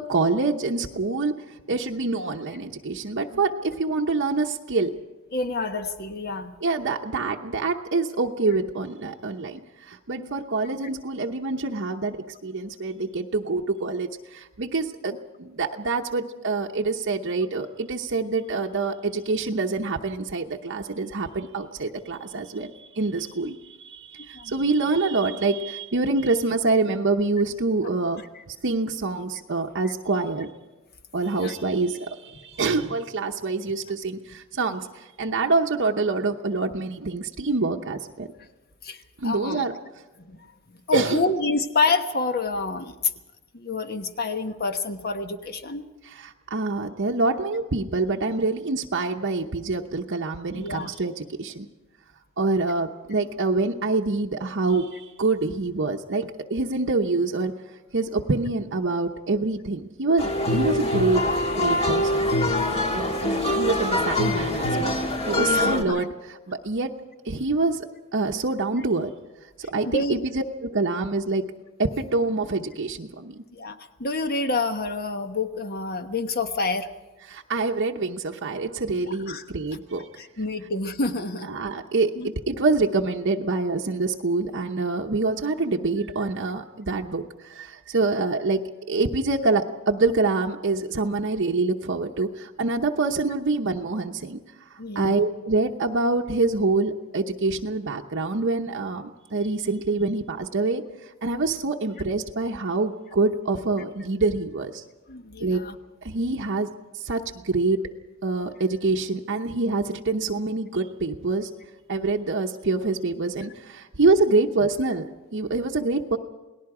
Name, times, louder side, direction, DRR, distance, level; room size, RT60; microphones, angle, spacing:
voice 1, 0.0-5.0 6.6-30.5 31.1-38.3 39.2-39.7 40.9-41.2 46.1-51.7 52.4-57.5 57.9-61.2 61.6-62.3 62.9-66.1 66.5-66.9 67.2-67.9 68.1-69.1 69.6-71.5 71.8-73.4 77.3-80.1 81.5-94.4 94.7-104.8 105.4-105.6 106.0-106.7 106.9-107.9 108.2-111.5 111.9-116.2, right 3 dB, 55° right, 1 dB, 0.9 m, -26 dB
voice 2, 5.3-6.5 10.2-10.4 24.2-24.5 28.3-28.4 31.3-31.5 38.8-39.6 40.2-43.1 43.5-45.8 50.5-50.9 65.4-66.0 69.9-70.3 73.5-76.9 79.1-79.5 80.2-81.5 82.1-82.3 94.8-95.2 105.1-105.8, left 3 dB, 45° left, 7 dB, 1.2 m, -28 dB
sound 1, 60.2-65.8, left 1 dB, 30° left, 1.6 m, -24 dB
28.5 x 19.0 x 4.9 m, 1.1 s
head